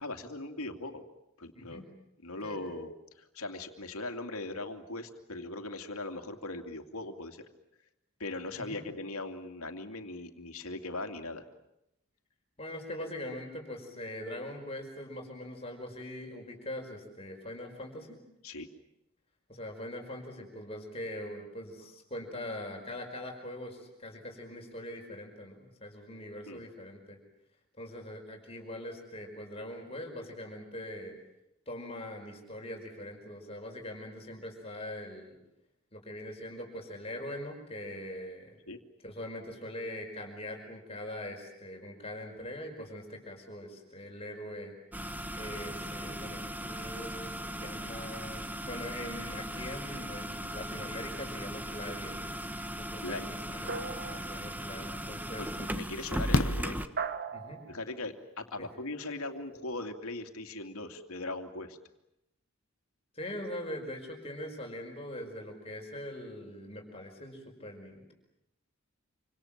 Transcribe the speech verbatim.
Ah, basado en un videojuego. Pues no, Ujú. no lo. O sea, me, su- me suena el nombre de Dragon Quest, pero yo creo que me suena a lo mejor por el videojuego, puede ser. Pero no sabía que Ujú. tenía un anime, ni, ni sé de qué va, ni nada. Bueno, es que básicamente, pues, eh, Dragon Quest es más o menos algo así. ¿Ubicas este Final Fantasy? Sí, O sea, Final Fantasy, pues ves que pues cuenta, cada, cada juego es casi casi una historia diferente, ¿no? O sea, es un universo mm, diferente. Entonces, eh, aquí igual, este, pues Dragon Quest básicamente toman historias diferentes. O sea, básicamente siempre está el, lo que viene siendo pues el héroe, ¿no? Que, sí. que usualmente suele cambiar con cada, este, con cada entrega. Y pues en este caso, este, el héroe eh, si no me equivoco, se llama, bueno, en, aquí en, en Latinoamérica se llama Claudio. Yo creo que en Claro. España, ajá, se llama Claudio. Entonces, Me quiere sonar eso, porque ujú, fíjate que ha, ha sí. podido salir algún juego de PlayStation dos de Dragon Quest. Sí, o sea, de, de hecho tiene saliendo desde lo que es el, me parece el Super Nintendo.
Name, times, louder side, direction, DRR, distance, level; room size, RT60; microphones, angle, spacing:
voice 1, 0.0-1.0 1.4-1.8 2.2-7.4 8.2-11.4 18.4-18.7 26.5-26.6 38.7-38.8 53.0-53.3 55.4-56.8 57.7-61.8, left 2 dB, 85° left, 5 dB, 2.7 m, -39 dB
voice 2, 1.5-1.9 2.4-2.6 8.5-8.8 12.6-18.2 19.5-27.2 27.8-31.1 31.7-35.4 35.9-38.6 39.0-44.7 45.4-52.4 52.8-55.5 57.3-57.6 58.6-58.7 63.1-68.1, left 1 dB, 25° left, 2 dB, 5.1 m, -42 dB
sound 1, 44.9-56.9, equal, 10° right, 1.1 m, -38 dB
sound 2, 53.7-54.7 57.0-57.8, right 5 dB, 45° right, 1.4 m, -38 dB
Fireworks, 54.6-54.7 56.3-57.6 59.4-59.5 59.7-59.8, left 3 dB, 65° left, 1.0 m, -31 dB
27.5 x 26.0 x 7.4 m, 0.85 s
head